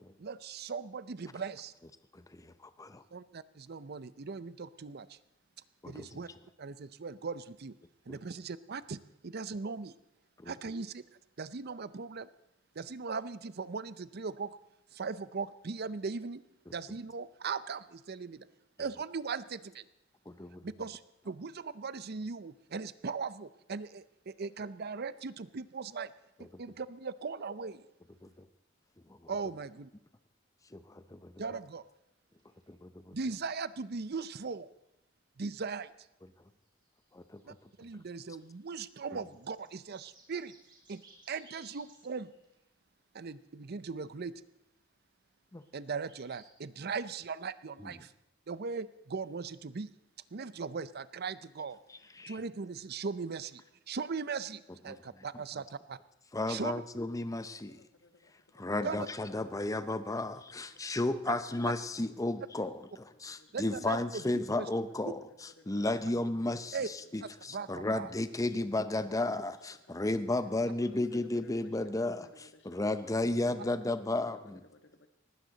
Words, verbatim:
Let somebody be blessed. Sometimes it's not money. You don't even talk too much. It is well. And it says, well, God is with you. And the person said, what? He doesn't know me. How can you say that? Does he know my problem? Does he know having eaten from morning to three o'clock, five o'clock, p m in the evening? Does he know? How come he's telling me that? There's only one statement. Because the wisdom of God is in you and it's powerful and it, it, it can direct you to people's life. It, it can be a call away. Oh my goodness. Child of God. Desire to be useful. Desire it. I'm telling you, there is a wisdom of God. It's a spirit. It enters you from and it, it begins to regulate and direct your life. It drives your life, your life the way God wants you to be. Lift your voice and cry to God. twenty twenty-six, show me mercy. Show me mercy. Father, show me mercy. Show us mercy, O God. Divine favor, O God. Let your mercy speak. Radeke di bagada. Rebaba ni bege de bebada. Ragaya dadaba.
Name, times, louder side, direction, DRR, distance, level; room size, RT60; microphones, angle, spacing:
voice 1, 0.2-1.7 3.1-5.2 5.9-6.3 6.6-7.8 8.1-9.9 10.5-11.0 11.4-12.3 12.7-14.6 14.9-16.4 16.7-18.5 18.8-19.9 20.6-26.1 26.6-27.8 29.3-29.9 31.4-31.9 33.1-34.7 35.4-35.9 37.5-40.5 40.9-41.0 41.3-42.3 43.1-44.3 45.7-48.1 48.5-49.9 50.3-51.8 52.3-56.0 56.5-56.8 58.8-59.1 61.3-61.4 63.5-64.2 64.6-64.7 65.0-65.1 66.7-66.9 67.5-68.1, right 5 dB, 50° right, 16 dB, 0.6 m, -39 dB
voice 2, 2.1-3.0 5.8-6.1 8.1-8.2 10.4-10.5 20.3-20.7 28.2-28.5 29.1-29.3 30.7-31.3 32.7-33.1 37.1-37.6 45.5-45.6 47.8-47.9 52.2-52.4 54.9-55.0 56.3-57.8 58.5-74.6, left 2 dB, 15° left, 11 dB, 0.7 m, -34 dB
sound 1, 32.4-32.8 33.7-33.8 36.0-36.1 36.3-36.4 36.6-42.6 44.2-44.3 45.6-46.5 47.1-47.2, right 3 dB, 25° right, 4.4 m, -62 dB
voice 3, 57.7-58.3 63.4-63.5 64.7-64.8 65.6-65.7 67.5-67.6 69.9-70.0 70.8-71.0 71.6-71.7 74.7-75.1, left 3 dB, 65° left, 8 dB, 1.4 m, -58 dB
19.0 x 15.5 x 4.0 m, 0.88 s
head